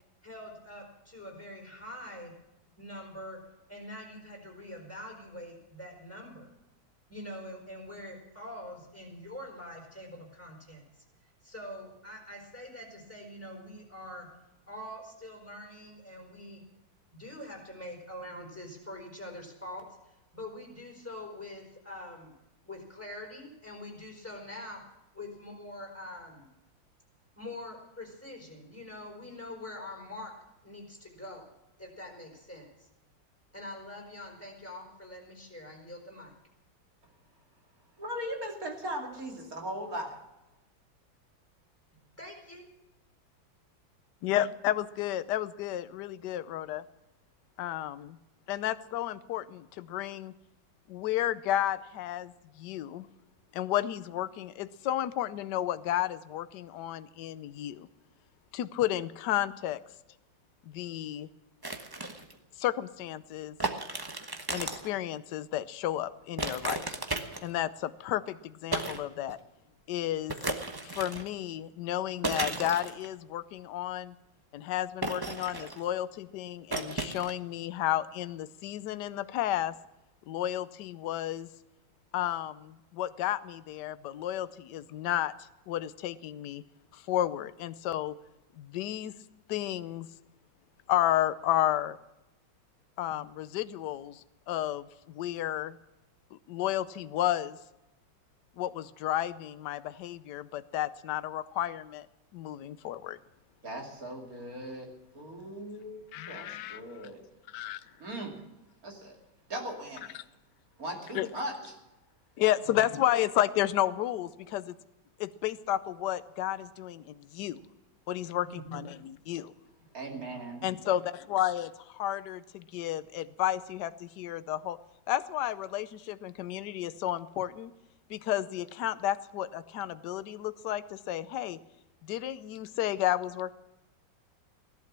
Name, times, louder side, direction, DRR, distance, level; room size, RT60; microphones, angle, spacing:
voice 1, 0.2-2.3 2.8-3.4 3.7-6.5 7.1-11.0 11.4-14.3 14.7-16.6 17.1-22.3 22.7-24.8 25.1-26.5 27.3-30.3 30.6-31.5 31.8-32.9 33.5-36.3 42.2-42.6 118.4-118.8 120.1-120.8, left 1 dB, 5° left, 0 dB, 4.5 m, -44 dB
voice 2, 38.0-40.2 103.6-107.2 108.0-108.4 108.8-109.2 109.5-110.2 110.8-111.8 119.9-120.7, right 1 dB, 50° right, 2 dB, 3.0 m, -39 dB
voice 3, 44.2-46.8 47.6-48.2 48.5-50.3 50.9-53.1 53.5-57.9 58.5-59.8 60.7-61.3 62.6-63.6 64.5-67.0 67.4-69.4 69.9-70.4 70.8-74.2 74.5-79.7 80.3-81.5 82.1-86.6 86.9-88.2 88.6-89.1 89.5-90.1 90.9-92.0 93.0-95.8 96.3-97.6 98.6-102.1 102.3-103.2 106.1-107.1 107.5-107.8 110.1-110.2 111.1-111.3 112.4-114.8 115.2-117.6 118.1-119.5 120.6-124.8 125.1-127.7 128.1-131.6 132.0-133.5, left 13 dB, 70° left, 14 dB, 1.2 m, -32 dB
sound 1, 61.6-62.4 63.6-64.9 66.4-67.6 68.7-69.0 69.3-69.4 70.3-71.3 72.2-73.1 75.0-75.9 76.7-77.3, right 2 dB, 15° right, 0.9 m, -34 dB
17.0 x 11.5 x 7.4 m, 0.95 s
omnidirectional pair, 2.1 m